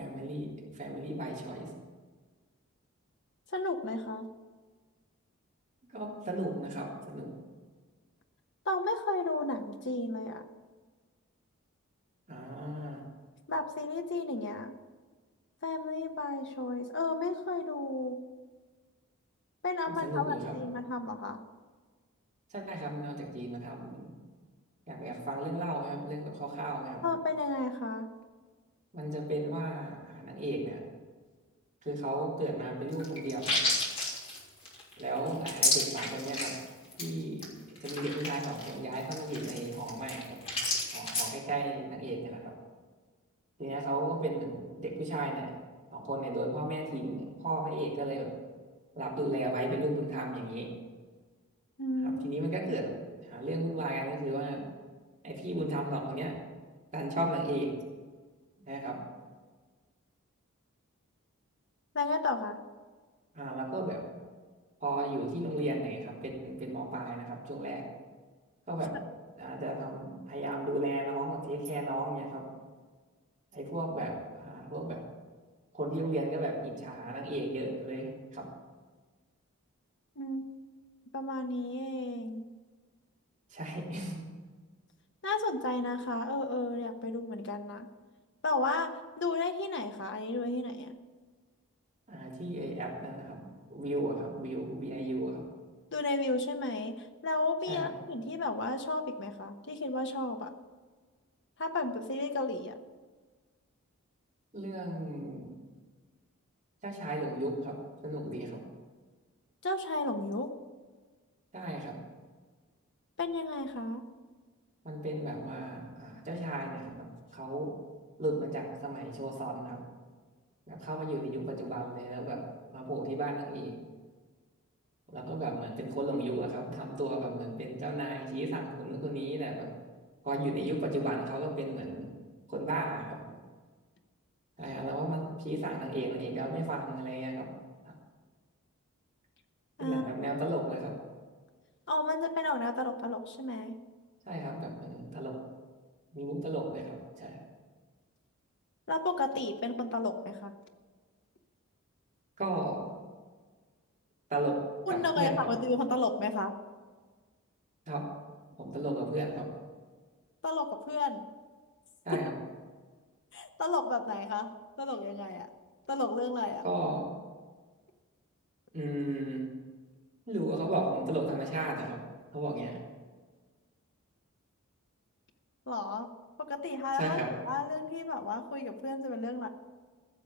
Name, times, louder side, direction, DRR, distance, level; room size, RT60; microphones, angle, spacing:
voice 1, 0.0-1.7 5.9-7.3 12.3-13.0 19.9-20.6 22.5-24.1 24.9-27.0 28.9-30.8 31.8-33.6 35.0-36.5 37.0-37.4 37.8-40.4 40.9-42.5 43.6-45.5 45.9-48.3 49.0-50.7 52.0-52.9 53.2-54.6 55.2-56.3 56.9-57.7 58.7-59.0 63.3-64.0 64.8-67.8 68.7-68.9 69.4-72.4 73.5-75.0 75.7-78.5 83.5-84.2 92.1-95.4 97.7-97.9 104.5-105.5 106.8-107.7 108.0-108.6 111.5-112.0 114.8-117.7 118.2-119.8 120.7-122.5 122.7-123.8 125.1-129.7 130.2-132.1 132.5-133.2 134.6-137.5 137.8-137.9 139.8-140.9 144.3-145.3 146.1-147.4 152.4-152.8 154.3-154.6 154.9-155.5 157.9-158.0 158.6-159.5 162.1-162.3 166.6-167.0 168.7-169.4 170.3-172.0 172.3-172.8 176.9-177.3, right 1 dB, 35° right, -4 dB, 3.4 m, -35 dB
voice 2, 3.5-4.3 8.6-10.4 13.5-14.7 15.6-18.2 19.6-21.4 27.0-28.1 51.8-52.7 61.9-62.6 80.2-80.5 81.1-82.4 85.2-87.9 88.4-88.9 89.2-90.9 95.9-100.5 101.6-102.8 109.6-110.5 113.2-114.0 139.8-140.5 141.9-143.7 148.9-150.5 154.9-156.5 160.4-161.3 163.3-164.5 164.8-165.5 165.9-166.6 175.7-176.1 176.5-177.2 177.5-179.5, left 2 dB, 55° left, 6 dB, 1.2 m, -33 dB
sound 1, 32.9-36.6 36.9-37.1 37.4-37.5 37.8-41.3, left 2 dB, 25° left, 3.1 m, -31 dB
15.5 x 6.9 x 8.5 m, 1.4 s
head